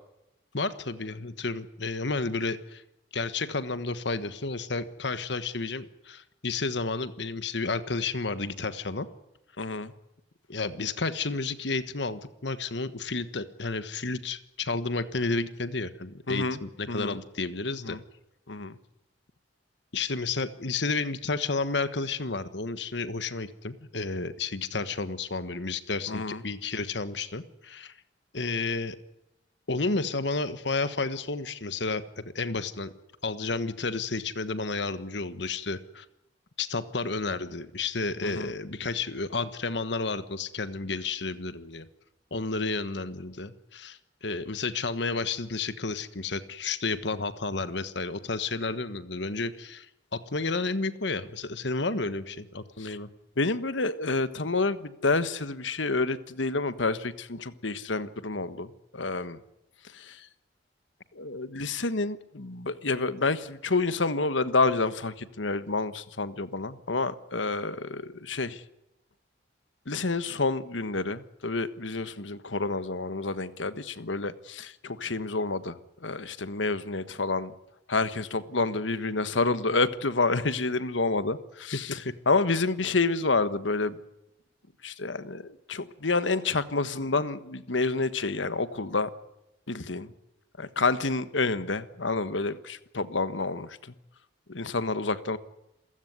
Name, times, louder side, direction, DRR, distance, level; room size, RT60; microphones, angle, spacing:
voice 1, 0.5-2.8 3.1-9.1 10.5-18.0 19.9-27.9 28.3-29.0 29.7-32.9 33.2-36.1 36.6-41.9 42.3-53.1 81.7-81.8, left 3 dB, 65° left, 12 dB, 1.4 m, -31 dB
voice 2, 9.6-9.9 16.3-16.6 16.9-17.2 17.8-18.0 18.5-18.7 26.1-26.4 38.2-38.5 52.8-53.0 53.4-58.7 58.9-59.4 60.0-60.2 61.2-68.6 69.9-75.7 76.0-77.5 77.9-82.0 82.3-84.0 84.8-85.4 85.7-89.1 89.7-90.1 90.6-93.7 94.5-95.4, left 3 dB, 85° left, 13 dB, 1.5 m, -28 dB
28.0 x 15.5 x 9.6 m, 0.88 s
head